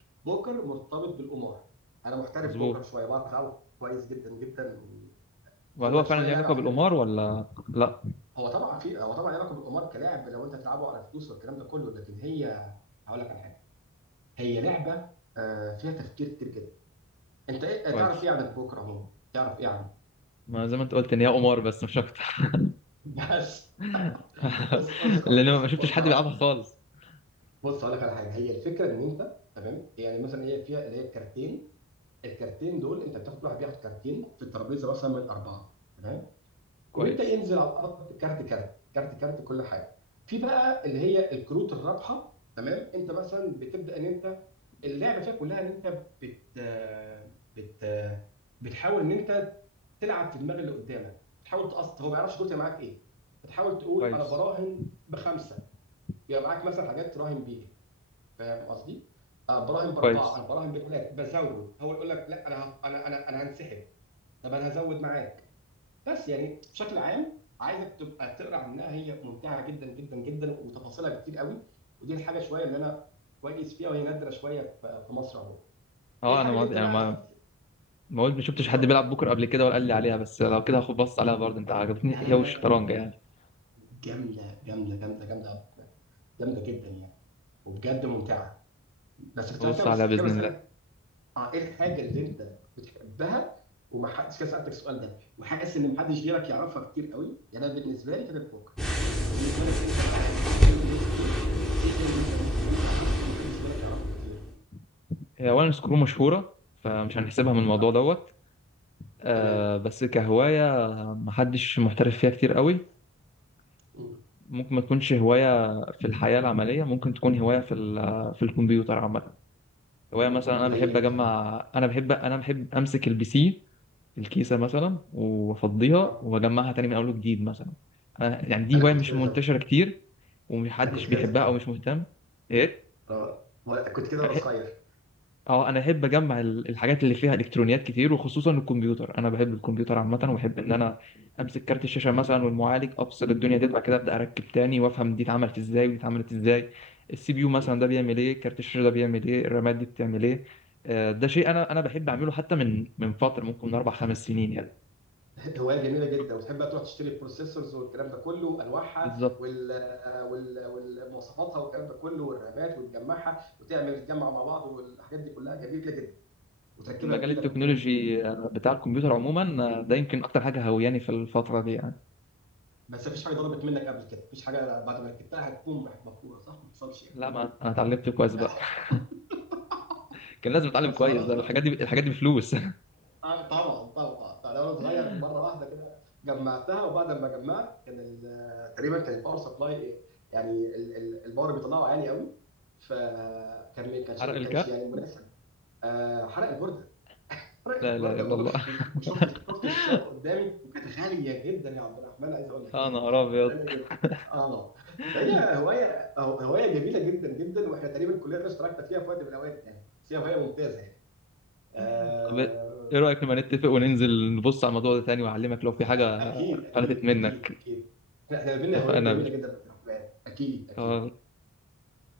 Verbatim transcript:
بوكر مرتبط بالقمار. انا محترف بوكر مظبوط. شويه، بعرف العب كويس جدا جدا. وهل هو دلوقتي فعلا ليه شويه علاقه العب بالقمار ولا لا؟ هو طبعا في هو طبعا ليه علاقه بالقمار كلاعب لو انت تلعبه على فلوس والكلام ده كله، لكن هي هقول لك على حاجه، هي لعبه آه، فيها تفكير كتير جدا. انت ايه تعرف كويس. ايه عن البوكر عموما؟ تعرف ايه عنه؟ ما زي ما انت قلت ان هي قمار بس مش اكتر. بس بص اذكر لان ما بص شفتش بص حد هقول بيلعبها خالص. بص هقول لك على حاجه. هي الفكره ان انت تمام، يعني مثلا هي فيها اللي هي الكارتين. الكارتين دول انت بتاخد، كل واحد بياخد كارتين في الترابيزه مثلا من اربعه، تمام، ويبدا كويس. ينزل على الارض كارت كارت كارت كارت كل حاجه. في بقى اللي هي الكروت الرابحه، تمام. انت مثلا بتبدا ان انت اللعبه فيها كلها ان انت بت بت بتحاول ان انت تلعب في دماغ اللي قدامك، تحاول تقسط. هو ما يعرفش كروت معاك ايه، بتحاول تقول انا كويس. براهن بخمسه، يبقى معاك مثلا حاجات تراهن بيها. فاهم قصدي؟ آه براهن باربعه، انا كويس. براهن بثلاثه، بزود. هو يقول لك لا، انا ه- انا انا انا هنسحب، طب انا هزود معاك. بس يعني بشكل عام عايزك تبقى تقرا عنها. هي ممتعه جدا جدا جدا وتفاصيلها كتير قوي، ودي الحاجه شويه اللي انا كويس فيها، وهي نادره شويه في في مصر عموما. ايه اه انا الحاجه اللي ما انت يعني بقى؟ ما ما قلت ما شفتش حد اه بيلعب بوكر قبل كده ولا قال لي عليها، بس لو كده هاخد بص عليها برضه، انت عجبتني لا هي لا لا والشطرنج لا يعني. جامده جامده جامده جامده جامده جدا يعني، وبجد ممتعه. بس كنت عايز هبص عليها كده باذن الله. بسالك، اه ايه الحاجه اللي انت بتحبها ومحدش كده سالتك السؤال ده، وحاسس ان محدش غيرك يعرفها كتير قوي؟ يعني انا بالنسبه لي كده البوكر، بالنسبه لك انت بقى ايه اللي ايه اللي انت ممكن محدش غيرك يعرفه كتير؟ هي اولا سكرو مشهوره فمش هنحسبها من الموضوع دوت. تمام. آه بس كهوايه محدش محترف فيها كتير قوي. مم. ممكن ما تكونش هوايه في الحياه العمليه، ممكن تكون هوايه في ال- في الكمبيوتر عامه. هوايه مثلا انا اللي هي بحب ايه مثلا؟ اجمع انا بحب انا بحب امسك البي سي، الكيسه مثلا، وافضيها اه واجمعها تاني من اول وجديد مثلا. انا يعني دي انا هوايه كنت مش كده بالظبط. منتشره كتير انا ومحدش كنت كده بيحبها او زمان. مش مهتم. ايه. اه كنت كده وانا صغير. اه انا احب اجمع ال- الحاجات اللي فيها الكترونيات كتير وخصوصا الكمبيوتر. انا بحب الكمبيوتر عامه وبحب ان انا امسك كارت الشاشه مثلا والمعالج، افصل الدنيا دي بعد كده ابدا اركب تاني وافهم دي اتعملت ازاي ودي اتعملت ازاي. السي بي يو مثلا ده بيعمل ايه، كارت الشاشه ده بيعمل ايه، الرامات دي بتعمل ايه. آه، ده شيء انا انا بحب اعمله حتى من من فتره، ممكن من اربع خمس سنين يعني. هوايه جميله جدا، وتحب بقى تروح تشتري البروسيسورز والكلام ده كله وانواعها بالظبط. وال وال والمواصفاتها والكلام ده كله والرامات، وتجمعها وتعمل تجمع مع بعض، والحاجات دي كلها جميله جدا، وتركبها المجال بايدك والكلام ده كله. التكنولوجي آه، بتاع الكمبيوتر عموما، آه، ده يمكن اكتر حاجه هوياني في الفتره دي يعني. بس مفيش حاجه ضربت منك قبل كده؟ مفيش حاجه بعد ما ركبتها هتكون مفكوره صح؟ ما حصلش يعني؟ لا، ما انا اتعلمت كويس بقى. كان لازم اتعلم كويس، ده خلاص. الحاجات دي الحاجات دي بفلوس. اه طبعا طبعا. انا وانا صغير مره واحده كده جمعتها، وبعد ما جمعت كان ال- تقريبا كان الباور سبلاي، يعني ال- ال- الباور بيطلعه عالي قوي، فكان ما كانش حرق ما كانش الكارت. يعني مناسب. آه، حرق البورده. حرق لا اله البورده الا الله. وشفت شفت الشاشه قدامي وكانت غاليه جدا يا عبد الرحمن، عايز اقول لك اه يعني نهار ابيض. غاليه جدا. اه فهي هوايه هوايه جميله جدا جدا، واحنا تقريبا كلنا اشتركنا فيها في وقت من الاوقات يعني، بس هي هوايه ممتازه يعني. طب ايه آه، رايك لما نتفق وننزل نبص على الموضوع ده تاني واعلمك لو في حاجه اكيد فلتت اكيد اكيد منك؟ اكيد. احنا بينا هوايات اتفقنا يا جميله باشا. جدا في الحفلات، اكيد اكيد. اه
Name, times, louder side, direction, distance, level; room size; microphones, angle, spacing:
voice 1, 0.2-1.6 2.0-3.5 3.8-5.1 5.8-6.8 8.4-12.7 13.1-13.5 14.4-15.0 15.4-16.6 17.5-19.0 19.3-19.9 23.0-23.6 23.9-24.1 24.3-26.2 27.6-31.6 32.2-35.6 36.0-36.2 36.9-38.7 38.9-39.8 40.3-42.2 42.6-44.4 44.8-47.3 47.6-48.2 48.6-49.5 50.0-51.1 51.4-52.9 53.4-54.8 55.1-55.6 56.3-57.6 58.4-59.0 59.5-63.8 64.4-65.3 66.1-67.3 67.6-71.6 72.0-73.0 73.4-75.5 76.3-77.2 78.6-79.1 82.1-82.6 83.8-85.8 86.4-87.1 87.6-88.5 89.2-90.6 91.4-92.5 92.8-93.5 93.9-98.6 99.3-101.4 101.8-104.4 107.7-107.9 109.3-109.6 113.9-114.2 120.6-121.2 126.0-126.2 128.7-129.4 130.8-131.5 133.1-133.3 133.7-134.7 147.6-147.7 155.4-166.1 166.8-167.7 172.9-177.1 178.4-178.6 178.9-179.0 179.3-180.0 180.9-181.5 183.2-190.0 190.3-192.3 192.9-195.3 195.8-196.8 197.3-199.2 199.5-202.9 203.4-203.8 204.3-209.8 210.1-210.9 211.7-213.0 216.0-217.0 217.2-217.4 217.7-217.8 218.3-220.9, right 1 dB, 75° right, 3.1 m, -31 dB
voice 2, 5.8-8.1 17.9-18.1 20.5-22.7 23.8-24.1 24.4-26.6 37.0-37.1 54.0-54.2 60.0-60.2 76.2-77.2 78.1-83.1 89.6-90.5 105.4-106.4 106.8-108.2 109.2-112.8 114.5-119.2 120.1-123.5 124.2-127.7 128.2-129.9 130.5-132.1 132.5-132.7 134.3-134.4 135.5-141.1 141.4-144.3 144.5-150.6 150.8-154.7 159.0-159.3 167.0-171.9 177.1-179.0 180.4-182.7 184.8-185.2 194.2-194.7 194.9-195.0 197.8-198.9 199.1-199.3 199.6-200.0 202.7-203.8 204.0-204.2 205.0-205.4 211.8-212.5 212.9-217.5 218.9-219.2 220.8-221.1, left 3 dB, 30° left, 0.6 m, -25 dB
Body movement, 98.8-104.5, equal, ahead, 2.9 m, -26 dB
19.0 x 8.5 x 2.3 m
head